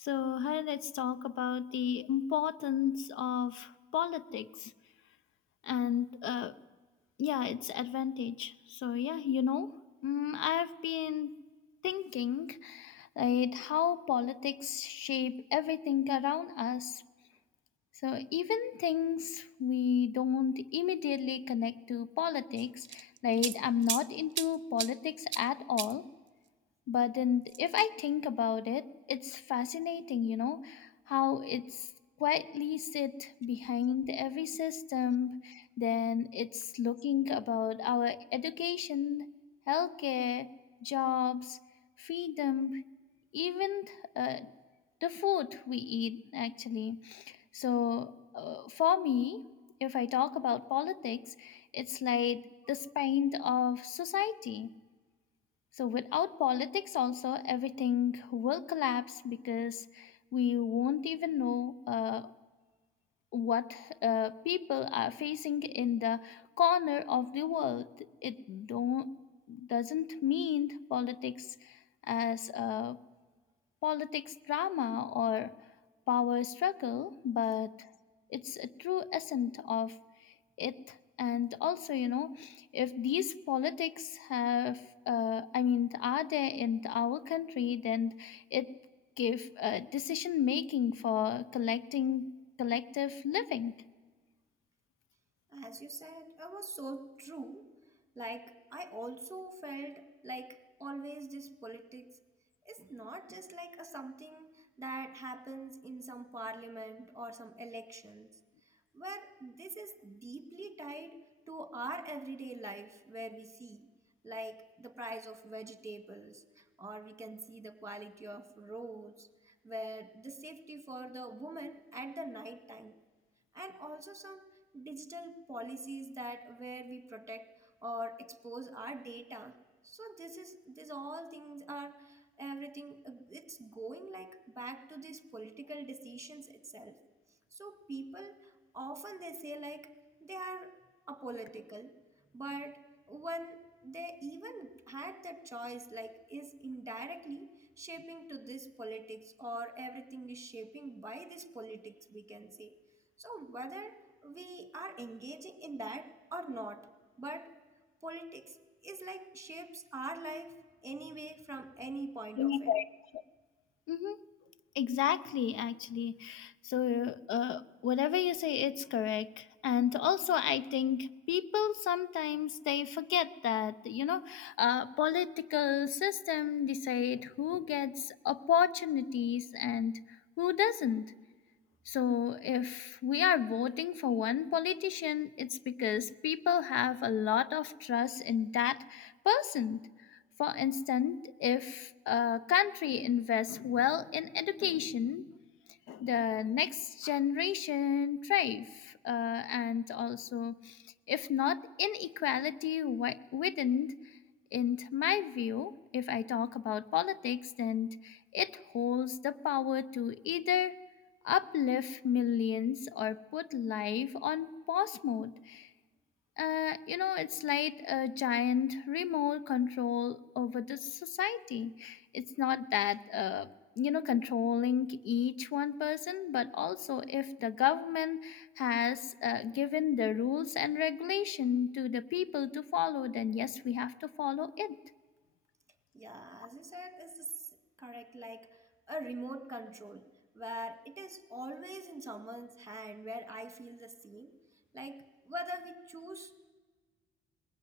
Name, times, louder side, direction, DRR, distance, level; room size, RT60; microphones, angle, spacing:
voice 1, 0.0-4.7 5.6-6.5 7.2-9.7 10.0-11.3 11.8-17.0 18.0-26.1 26.9-31.9 32.2-39.3 39.7-40.5 40.8-41.6 42.0-42.8 43.3-44.5 45.0-49.4 49.8-52.4 52.7-54.7 55.8-62.3 63.3-69.1 69.5-71.8 72.1-73.0 73.8-75.5 76.1-77.9 78.3-79.9 80.6-88.7 89.2-92.3 92.6-93.7 162.4-162.8 163.1-163.2 163.9-164.2 164.7-179.9 180.4-181.1 181.9-189.8 190.1-195.2 195.9-200.8 201.1-203.9 204.5-210.8 211.2-215.7 216.4-223.5 223.8-234.8, left 10 dB, 85° left, 19 dB, 0.7 m, -32 dB
sound 1, 22.6-24.1 24.4-24.9 25.3-25.4 25.8-25.9 27.5-28.0, right 14 dB, 70° right, 0.6 m, -35 dB
voice 2, 95.5-97.7 98.2-102.1 102.6-108.3 108.9-111.2 111.5-113.9 114.2-122.9 123.5-124.4 124.7-127.4 127.8-129.6 129.8-137.0 137.5-139.9 140.2-140.7 141.1-141.9 142.3-142.8 143.1-143.6 143.8-147.5 147.8-152.7 153.2-154.0 154.2-156.9 157.2-157.5 158.0-158.6 158.8-160.5 160.8-162.7 235.9-237.3 237.8-240.1 240.3-244.3 244.7-245.0 245.3-246.5, right 1 dB, 15° right, 10 dB, 2.1 m, -44 dB
20.5 x 17.0 x 9.2 m, 1.4 s
cardioid pair, 90°, 20 cm